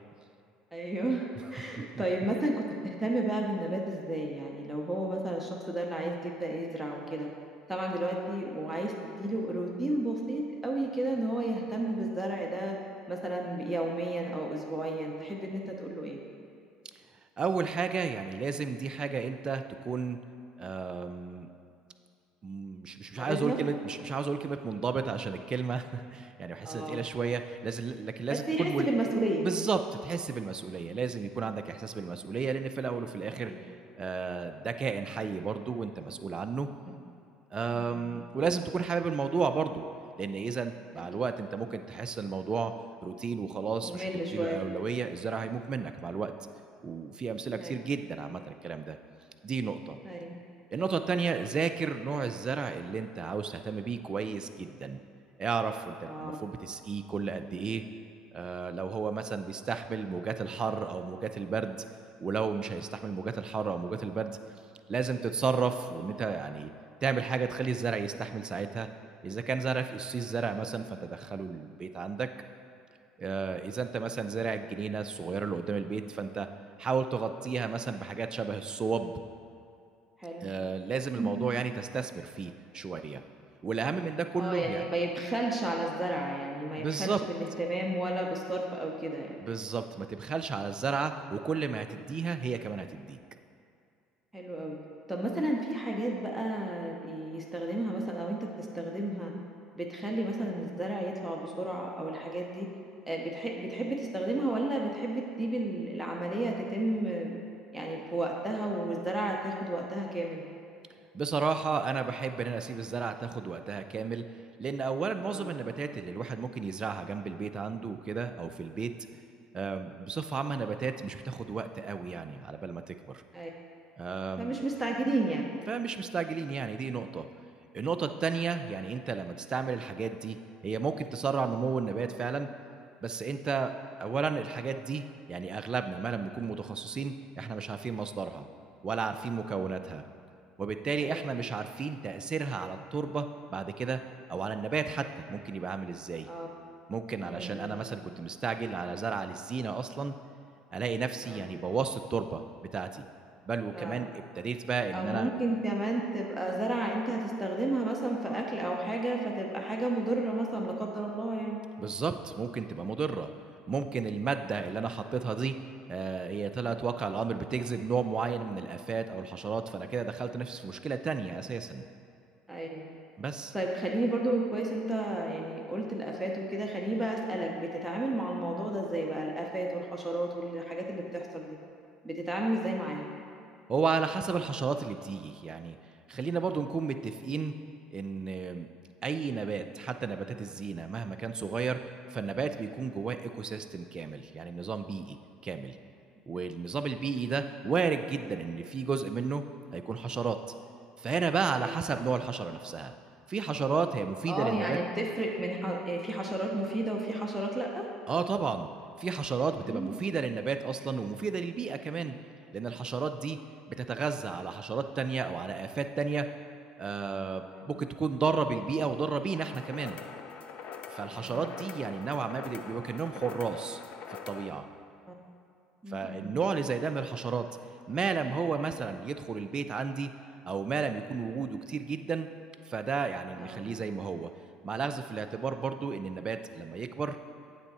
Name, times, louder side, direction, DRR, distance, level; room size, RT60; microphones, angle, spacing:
voice 1, 0.7-7.3 7.7-12.8 13.1-16.2 23.1-23.6 26.6-27.0 28.3-29.4 33.5-33.6 43.8-44.6 47.6-47.7 50.0-50.3 56.1-56.4 80.2-80.5 81.2-81.3 84.3-89.4 94.3-94.8 95.1-99.3 99.8-102.7 103.1-107.4 107.7-110.4 115.2-115.5 123.3-123.5 124.4-125.4 141.0-141.3 146.3-146.5 147.2-147.8 151.2-151.5 153.7-154.1 154.9-161.6 172.5-173.0 173.5-181.6 182.0-183.1 201.5-201.8 204.3-207.9 209.6-209.9 217.4-217.6 221.1-221.5 225.1-225.2 225.8-226.3 233.4-233.6, right 1 dB, 5° right, -2 dB, 0.7 m, -32 dB
voice 2, 17.4-20.2 20.6-21.5 22.4-28.9 29.4-33.5 34.0-36.7 37.5-39.9 40.2-42.7 43.0-44.0 44.3-46.3 46.8-49.0 49.4-50.0 50.7-55.0 55.4-57.8 58.3-61.8 62.2-64.4 64.9-66.7 67.0-68.9 69.2-72.3 73.2-76.5 76.8-79.1 80.4-83.2 83.6-84.9 86.8-87.2 89.4-93.2 111.1-114.2 114.6-118.9 119.5-123.2 124.0-124.5 125.7-127.3 127.7-130.4 130.6-132.5 133.0-133.7 134.0-135.0 135.3-138.5 138.8-140.0 140.6-144.0 144.3-146.3 146.9-150.1 150.7-152.4 152.7-153.0 153.5-155.3 161.8-163.3 163.7-165.6 165.9-171.8 173.2-173.5 183.7-185.8 186.1-187.5 187.9-188.7 189.0-191.8 192.1-195.2 195.4-195.8 196.3-199.4 199.7-200.4 201.0-202.9 203.3-204.8 208.1-208.7 209.0-212.1 212.5-213.4 213.7-216.3 216.8-220.0 220.9-223.8 224.3-224.6 225.9-227.5 227.9-230.1 230.4-232.3 232.7-234.3 234.6-237.2, right 5 dB, 30° right, 8 dB, 0.4 m, -33 dB
sound 1, 219.3-224.5, left 6 dB, 55° left, 0.4 m, -44 dB
8.1 x 3.5 x 4.2 m, 2.4 s
supercardioid pair, 90°, 3 cm